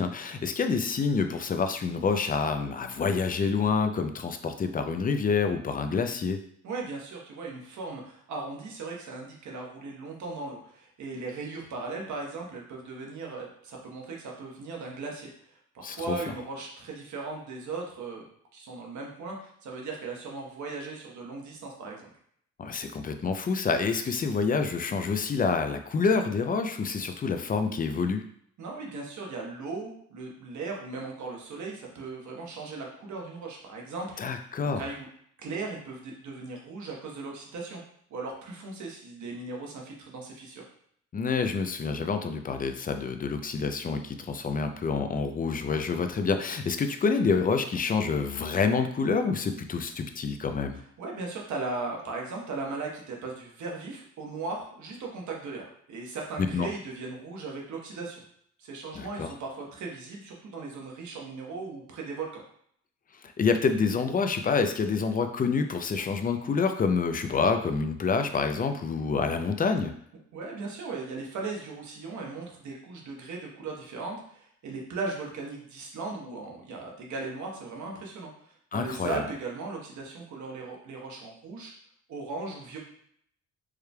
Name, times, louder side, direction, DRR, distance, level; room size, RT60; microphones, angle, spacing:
voice 1, 0.0-6.4 15.8-16.2 22.6-28.2 34.2-34.8 41.1-50.8 56.5-56.7 58.9-59.3 63.2-69.9 78.7-79.2, left 5 dB, 30° left, 7 dB, 0.4 m, -27 dB
voice 2, 6.6-18.2 18.5-22.1 28.6-35.1 35.4-37.8 38.1-40.6 51.0-58.2 58.6-62.4 70.3-81.7 82.1-82.8, right 3 dB, 70° right, -1 dB, 1.2 m, -38 dB
4.8 x 3.2 x 2.2 m, 0.66 s
cardioid pair, 90°, 30 cm